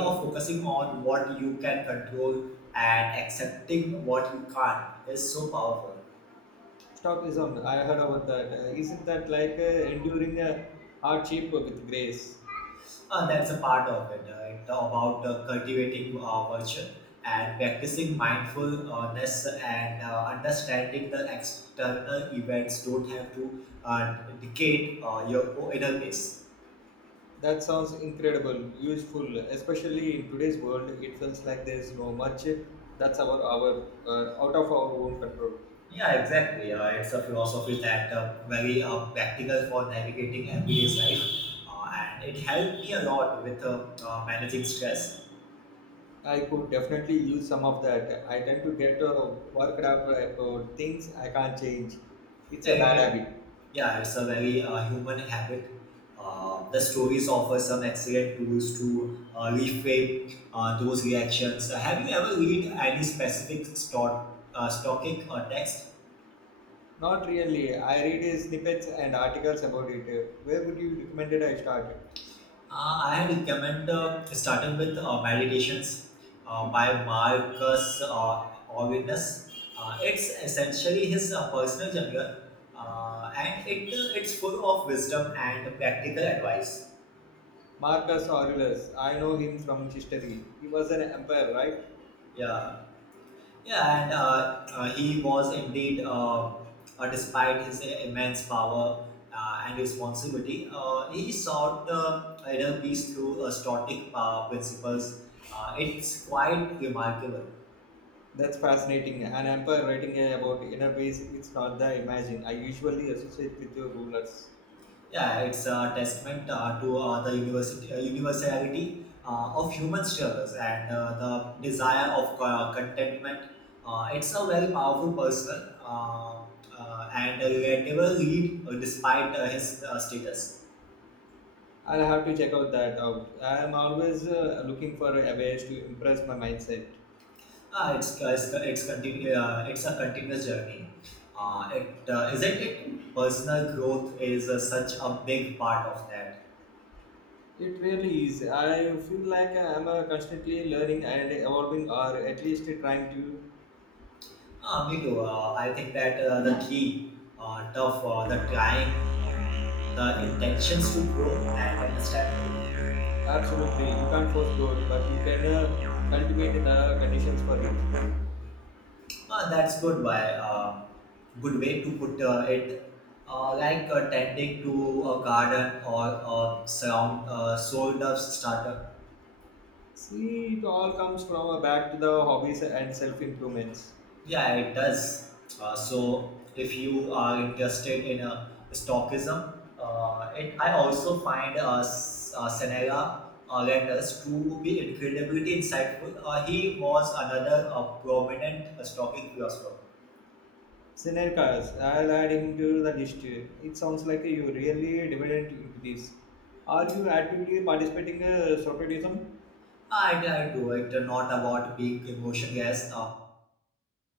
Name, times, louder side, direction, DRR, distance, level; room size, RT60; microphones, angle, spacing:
voice 1, 0.0-2.4 2.7-4.8 5.1-5.9 7.8-7.9 8.9-9.0 9.8-9.9 12.5-12.6 13.1-16.9 17.2-21.4 21.8-23.5 23.8-24.1 24.6-26.3 35.9-45.1 52.6-53.1 53.7-55.6 56.2-59.0 59.3-60.1 60.5-64.1 64.5-65.7 72.7-75.9 76.5-78.4 78.7-82.3 82.8-86.7 92.4-92.7 93.7-96.5 97.0-98.9 99.3-105.1 105.5-107.4 115.1-118.9 119.2-123.4 123.8-126.4 126.7-130.4 137.7-140.8 141.4-146.3 154.6-156.9 157.4-158.9 159.2-159.5 160.0-162.4 169.3-170.7 171.4-172.8 173.3-178.7 184.3-185.2 185.6-186.2 186.6-188.4 188.9-189.4 189.8-193.1 193.5-199.7 209.9-213.1, equal, 5° left, -1 dB, 0.5 m, -29 dB
voice 2, 7.0-10.6 11.0-12.3 27.4-32.6 33.0-35.5 46.2-51.9 52.5-53.2 67.0-72.0 87.8-91.8 108.3-114.4 131.8-136.8 147.6-153.4 163.2-165.7 166.1-167.7 180.0-183.9 201.0-206.1 206.7-209.2, left 4 dB, 75° left, 7 dB, 0.3 m, -28 dB
Musical instrument, 158.2-168.4, left 3 dB, 65° right, 0.3 m, -28 dB
2.6 x 2.4 x 3.8 m, 0.77 s
head